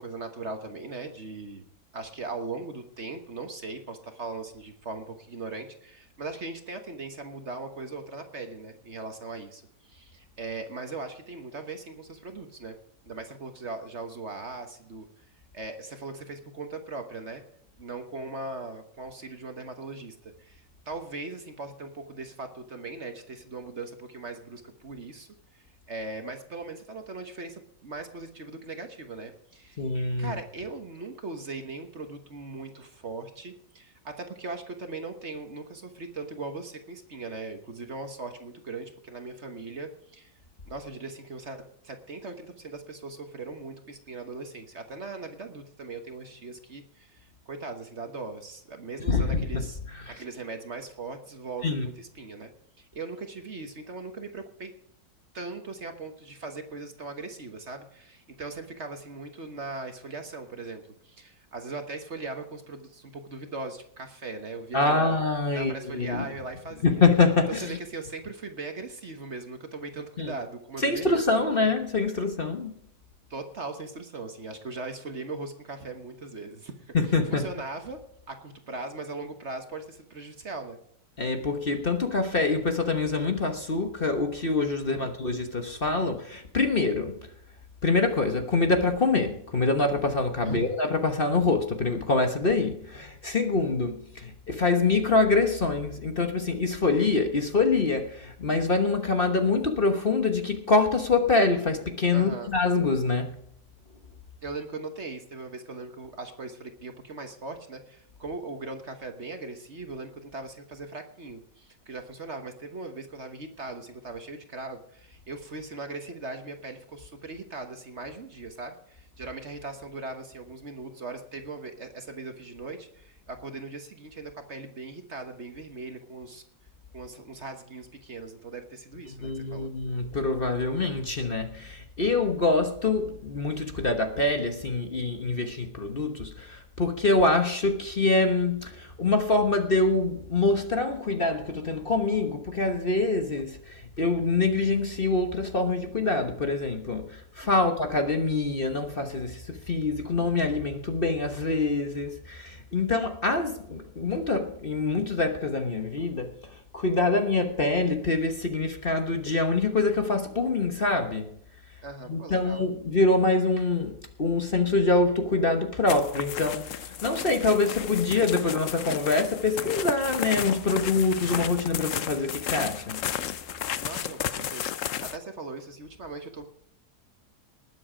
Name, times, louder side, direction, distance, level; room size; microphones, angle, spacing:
voice 1, 0.0-1.6 1.9-12.8 13.1-15.1 15.5-17.4 17.8-25.3 25.5-29.9 30.2-40.3 40.7-49.8 50.2-52.5 52.8-54.7 55.3-65.2 65.5-67.0 67.6-71.4 73.3-76.9 77.3-78.0 78.3-80.8 84.9-85.1 90.4-90.7 102.1-102.5 104.4-126.4 126.9-129.7 147.4-147.7 161.8-162.6 173.8-176.5, right 3 dB, 45° right, 1.5 m, -39 dB
voice 2, 29.8-30.4 49.1-49.6 49.9-50.2 51.6-51.9 64.7-66.2 66.8-67.8 70.2-70.3 70.8-72.7 76.9-77.5 81.2-87.2 87.8-103.4 129.1-161.3 162.1-173.0, left 3 dB, 35° left, 1.3 m, -25 dB
sound 1, 165.9-175.2, left 10 dB, 60° left, 0.9 m, -33 dB
19.5 x 7.8 x 5.0 m
omnidirectional pair, 1.8 m